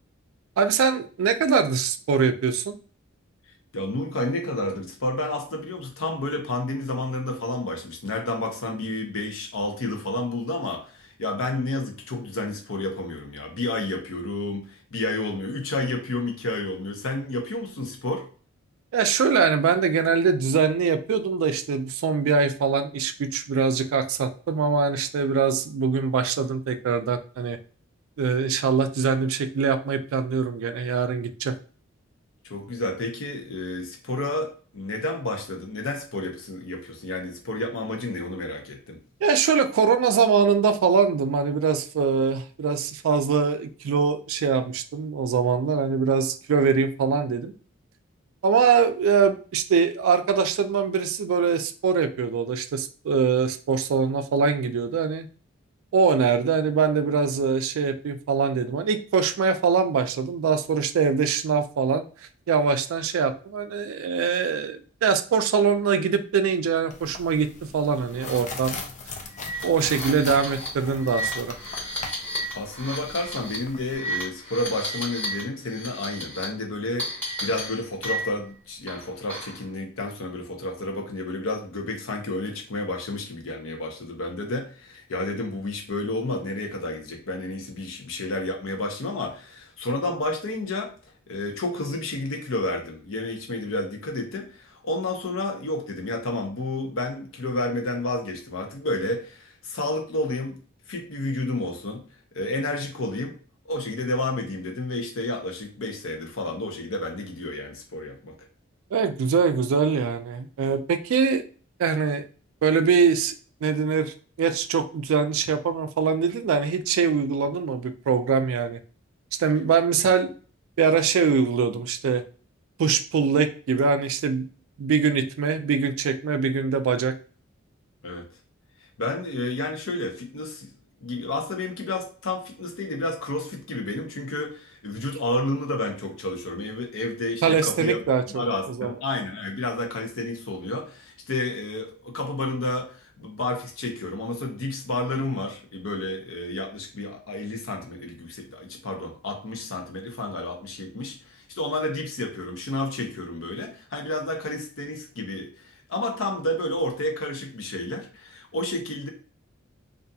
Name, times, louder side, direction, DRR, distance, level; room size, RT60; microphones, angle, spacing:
voice 1, 0.6-2.8 18.9-27.6 28.2-31.5 39.2-47.5 48.4-55.3 55.9-62.0 62.5-67.5 67.7-68.7 69.6-71.6 108.9-111.4 111.8-112.2 112.6-113.3 113.6-118.8 119.4-120.3 120.8-122.2 122.8-124.5 124.8-127.1 137.4-138.4 138.8-138.9, right 6 dB, 80° right, 10 dB, 0.3 m, -23 dB
voice 2, 3.7-18.3 32.4-39.0 72.5-90.9 91.3-100.6 100.9-102.0 102.3-103.3 103.7-108.5 128.0-128.3 129.0-130.7 131.0-138.0 138.3-159.1, left 2 dB, 75° left, 2 dB, 0.6 m, -30 dB
sound 1, 66.9-74.0, left 4 dB, 35° left, 0.3 m, -39 dB
sound 2, 68.1-68.4 68.7-68.8 69.3-75.4 75.7-76.4 77.0-78.5 78.9-79.6, equal, 10° left, 1.1 m, -33 dB
2.5 x 2.3 x 2.6 m, 0.41 s
head